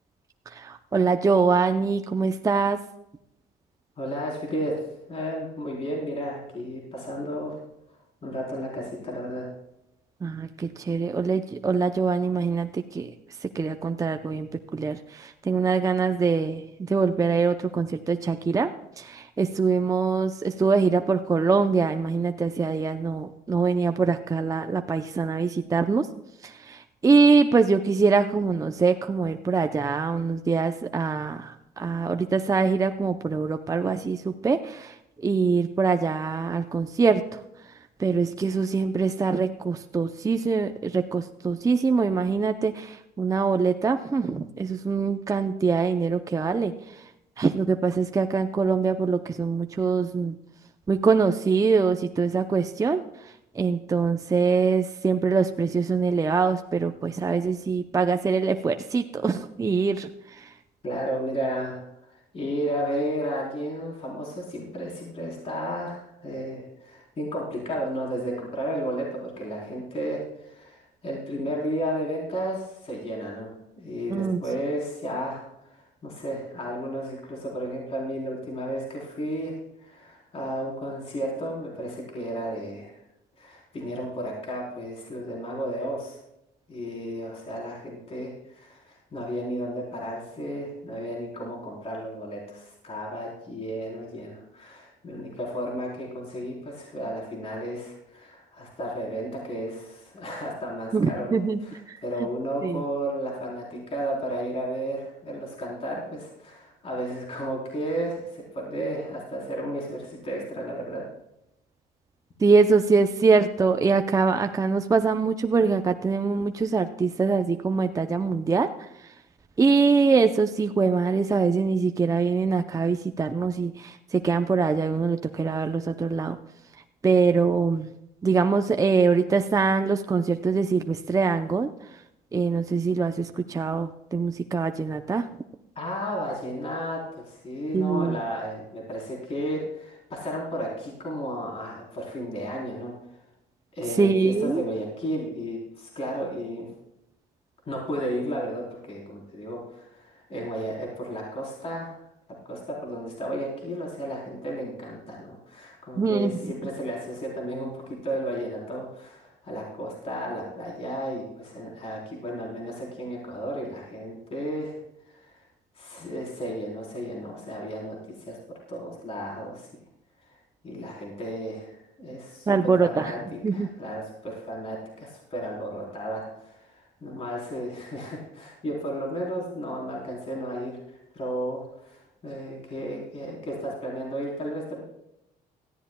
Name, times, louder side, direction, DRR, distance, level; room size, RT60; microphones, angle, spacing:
voice 1, 0.5-2.8 10.2-13.1 13.4-18.7 19.0-26.1 26.4-37.4 38.0-47.0 47.4-50.4 50.9-60.5 74.1-74.4 100.9-101.6 101.9-102.0 102.6-102.8 112.4-118.9 119.6-126.4 127.0-127.9 128.2-131.7 132.3-135.3 137.7-138.2 144.0-144.6 156.0-156.5 172.5-173.2 173.4-173.7, right 4 dB, 20° right, 7 dB, 0.5 m, -24 dB
voice 2, 4.0-4.8 5.1-7.6 8.2-9.5 60.8-61.8 62.1-75.4 75.7-82.9 83.4-86.2 86.7-111.1 135.8-142.9 143.7-146.7 147.7-152.0 152.5-164.8 165.1-165.4 165.8-168.0 168.2-168.4 168.7-169.7 170.6-184.8, equal, 35° left, -2 dB, 3.6 m, -33 dB
17.5 x 14.0 x 2.2 m, 0.84 s
cardioid pair, 110°, 17 cm